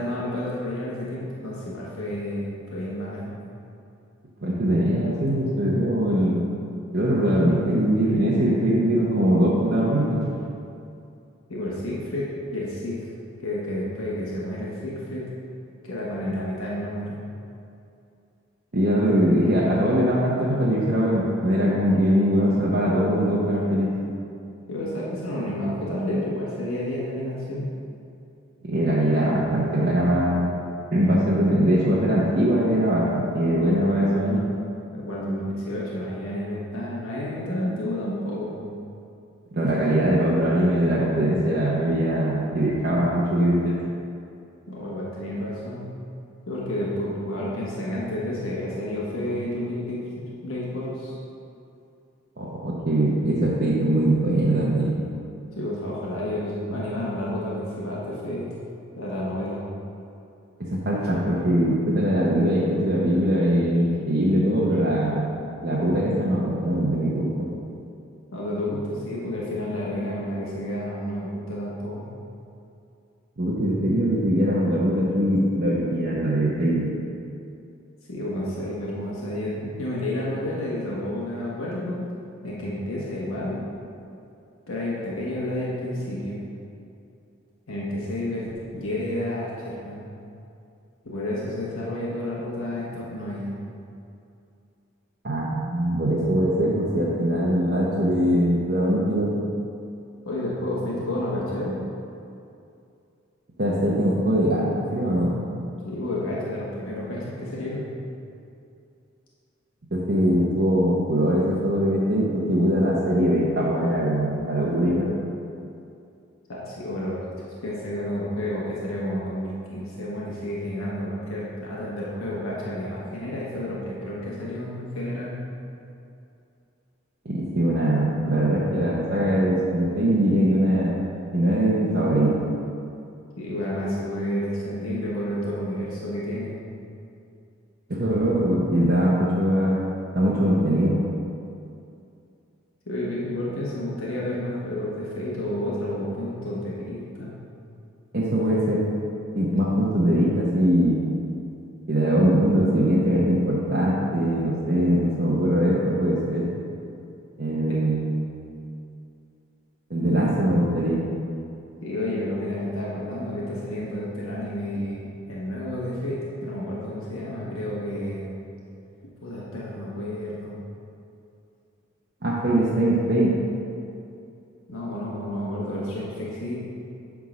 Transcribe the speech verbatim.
¿No? ¿Nunca lo desarrollaron ese tiempo? No, sí, igual fue, fue bien bacán. Fue entretenida, sí, pues sobre todo el, el otro protagonista que tuvi- en ese creo que tuvieron como dos protagonistas. Igual Siegfried y el Sig, que, que después de que se muere Siegfried, queda con la mitad del nombre. Y yo creo que, que a todos le daban harta lata que fuera bueno. No era como que un weón salvara a todos y todos fueran felices. Yo pensaba que eso no era lo más potable, pero igual sería bien la animación. Y la calidad era bastante buena para ser de, de hecho, para ser antigua era bastante buena para esos años. Igual dos mil dieciocho no hay anime tan, no hay anime tan antiguo tampoco. Pero la calidad de los otros animes de la competencia era, yo veía que dejaba mucho que desear. No, igual tenéis razón. Sí, porque después, igual piensa que antes de eso ya había salido Fate y Wicked Blade Works. Oh, que ese Fate es muy bueno también. Sí, o sea, ojalá ellos animaran la ruta principal de Fate, de la novela. Esa falta, porque puta, la, lo que habéis visto de la película es increíble todo, pero la, la ruta esa no, no, no me gusta. No, de tu gusto sí, porque al final la R K con la que se quedaron no me gusta tampoco. Me hubiese preferido que siguiera con la ruta aquí, la original, la de Fate. Sí, bueno, seis vergüenza. Yo, yo me leí la novela y lo poco que me acuerdo es que empieza igual, pero hay un pequeño detalle al principio en el que Saber hiere a Archerman. Y por eso se desarrolla toda la ruta en Camp Noir. Ah, por eso puede ser, pues si al final Archer es el protagonista igual. Oye, del juego Fate Go, ¿lo cachai? O sea, sé que es un juego de cartas, creo, ¿no? Sí, porque cacha de los primeros gachas que salieron. Yo sé que tuvo furor ese juego de Fate porque puta, la serie de Japón era como una locura igual. O sea, sí, pero piensa que es un juego que salió como en dos mil quince, bueno, y sigue generando cantidades de plata. Es del juego gacha que más genera y fue de los primeros que salió en general. Y sí, una, la verdad es que la saga de de Fate diría que una, si no es mi favorita. Y además es súper extendible por todo el universo que tiene. Eso es lo otro, porque da mucho, a- da mucho contenido. Sí, yo pi- igual pienso, me gustaría ver más juegos de Fate o otros puntos de vista. Eso puede ser, y más puntos de vista, si, si de un, uno se siente que es importante, no sé, no se me ocurre ver cuál puede ser. Eh, El, el de láser me gustaría. sí, oye, pero mira, me estaba acordando que está saliendo este el anime, el nuevo de Fate, que no me acuerdo cómo se llama, creo que... Puta, espera, no me acuerdo. Ah, Fate Stay Fate. No, no, no me acuerdo, el Strange Fate sí.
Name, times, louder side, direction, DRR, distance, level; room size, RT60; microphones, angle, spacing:
voice 1, 0.0-3.3 11.5-13.1 13.4-15.3 15.8-17.2 24.7-27.7 34.9-38.6 44.7-45.9 46.5-50.0 50.3-51.1 55.6-58.5 59.0-59.6 68.3-72.1 78.1-82.1 82.4-83.6 84.7-86.4 87.7-90.0 91.0-93.5 100.2-101.8 105.8-107.9 116.5-117.3 117.6-125.4 133.4-136.6 142.9-147.4 157.7-157.8 161.8-168.4 169.2-170.6 174.7-176.6, left 1 dB, 85° left, -6 dB, 1.3 m, -30 dB
voice 2, 4.4-6.4 6.9-10.2 18.7-23.9 28.7-30.6 30.9-34.4 39.5-43.7 52.4-55.1 60.6-65.3 65.6-67.5 73.4-76.9 95.2-99.3 103.6-105.4 109.9-115.1 127.2-131.0 131.3-132.4 137.9-141.0 148.1-148.8 149.4-151.0 151.9-156.5 157.4-158.2 159.9-161.0 172.2-173.3, right 1 dB, 50° right, -7 dB, 0.9 m, -22 dB
9.4 x 3.7 x 6.2 m, 2.6 s
head